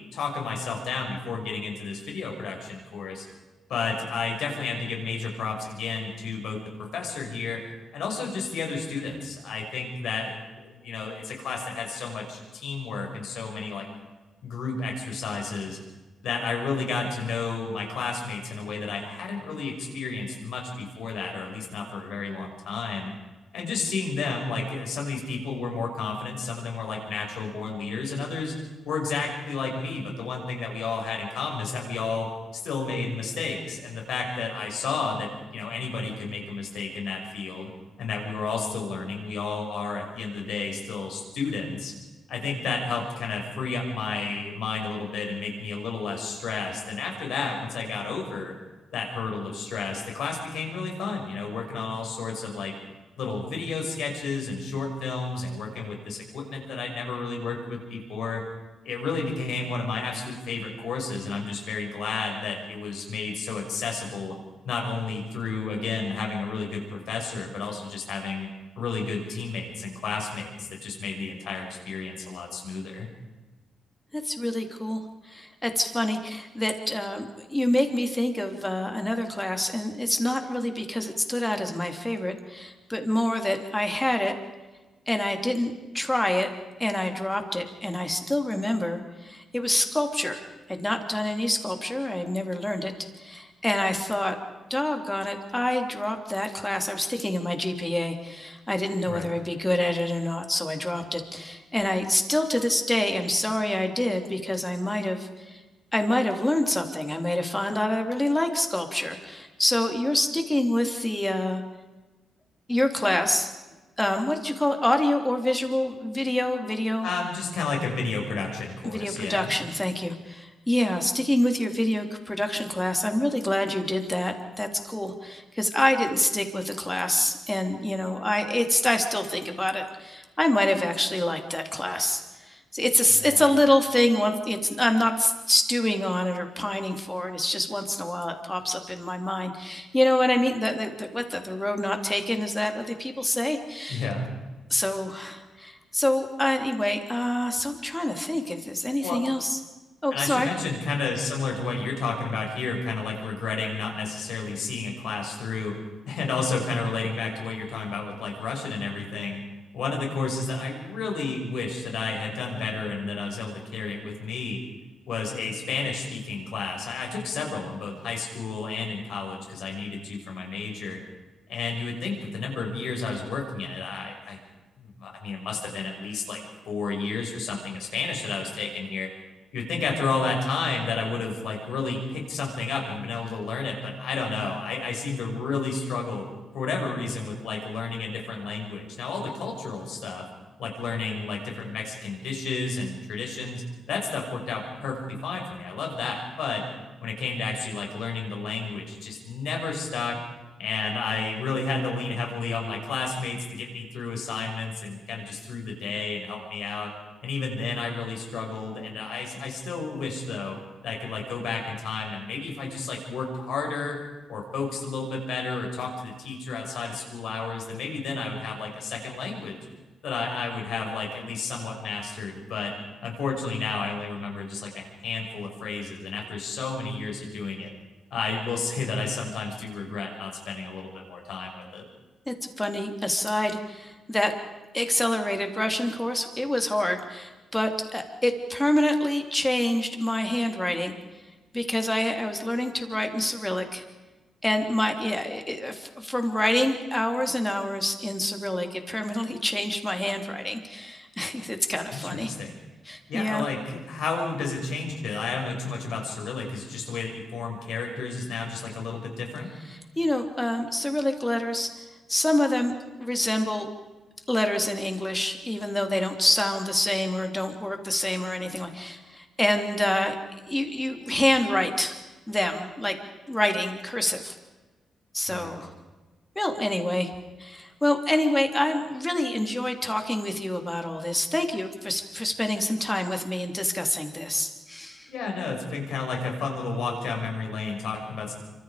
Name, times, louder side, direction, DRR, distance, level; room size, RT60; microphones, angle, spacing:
voice 1, 0.1-3.3 3.7-6.6 6.9-7.6 7.9-13.9 14.4-15.8 16.2-23.1 23.5-28.5 28.8-32.3 32.6-37.7 38.0-41.9 42.3-48.5 48.9-52.7 53.2-58.4 58.8-64.3 64.6-68.5 68.8-73.1 99.1-99.3 117.0-119.5 133.2-133.4 143.9-144.2 149.0-149.2 150.1-155.7 156.1-159.4 159.7-164.6 165.1-171.0 171.5-174.4 174.8-176.4 176.7-179.1 179.5-186.2 186.5-190.2 190.6-193.6 193.9-196.6 197.0-200.2 200.6-206.9 207.2-210.6 210.8-214.0 214.3-219.6 220.0-222.7 223.0-227.7 228.1-231.8 251.9-252.5 253.1-259.5 275.3-275.5 285.1-288.3, left 4 dB, 80° left, 1 dB, 6.1 m, -31 dB
voice 2, 74.1-84.3 85.1-86.5 86.8-90.4 90.7-92.9 93.2-94.4 94.7-105.6 105.9-111.6 112.7-113.5 114.0-117.1 118.8-144.1 144.7-149.6 150.0-150.5 232.3-234.3 234.7-240.9 241.5-243.8 244.4-252.3 252.8-253.4 260.0-261.7 262.1-263.7 264.3-270.1 270.5-271.9 272.3-273.0 273.3-274.3 275.1-275.7 276.3-285.1, left 1 dB, 10° left, 4 dB, 3.2 m, -26 dB
26.5 x 25.0 x 5.1 m, 1.2 s
cardioid pair, 90°, 0 cm